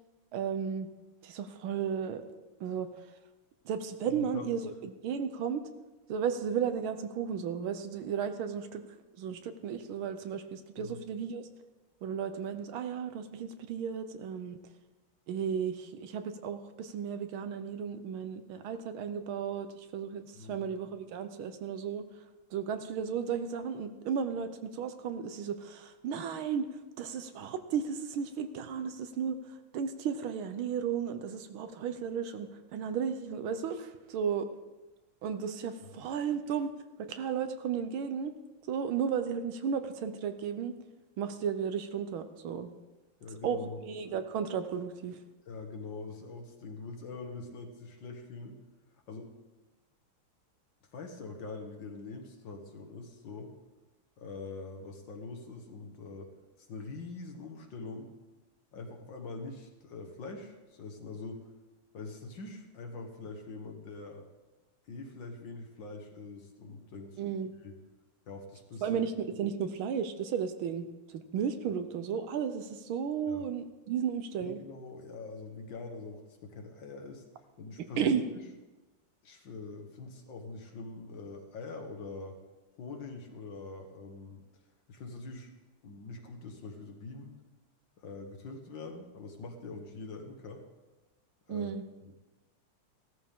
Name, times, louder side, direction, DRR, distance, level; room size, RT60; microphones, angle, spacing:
voice 1, 0.3-0.9 1.2-2.2 2.6-2.9 3.6-5.6 6.1-8.8 9.2-11.5 12.0-14.6 15.3-20.2 20.5-22.0 22.5-26.7 27.0-29.4 29.7-34.5 35.2-36.7 37.0-38.3 38.7-40.7 41.2-42.7 43.4-43.6 43.8-45.2 67.2-67.5 68.8-70.9 71.1-74.6 78.0-78.2 91.5-91.8, right 7 dB, 75° right, 9 dB, 1.6 m, -34 dB
voice 2, 4.1-4.7 10.8-11.0 20.3-20.7 35.8-36.0 43.2-43.8 45.5-48.6 49.1-49.3 50.9-53.5 54.2-56.3 56.6-58.1 58.7-61.4 61.9-64.2 64.9-67.3 67.6-67.8 68.3-69.0 73.3-73.5 74.4-77.2 77.6-78.2 79.2-82.4 82.8-84.4 84.9-85.5 85.8-87.4 88.0-90.6 91.5-91.7 92.0-92.1, left 3 dB, 60° left, 3 dB, 2.1 m, -44 dB
16.0 x 13.0 x 3.7 m, 1.1 s
omnidirectional pair, 2.4 m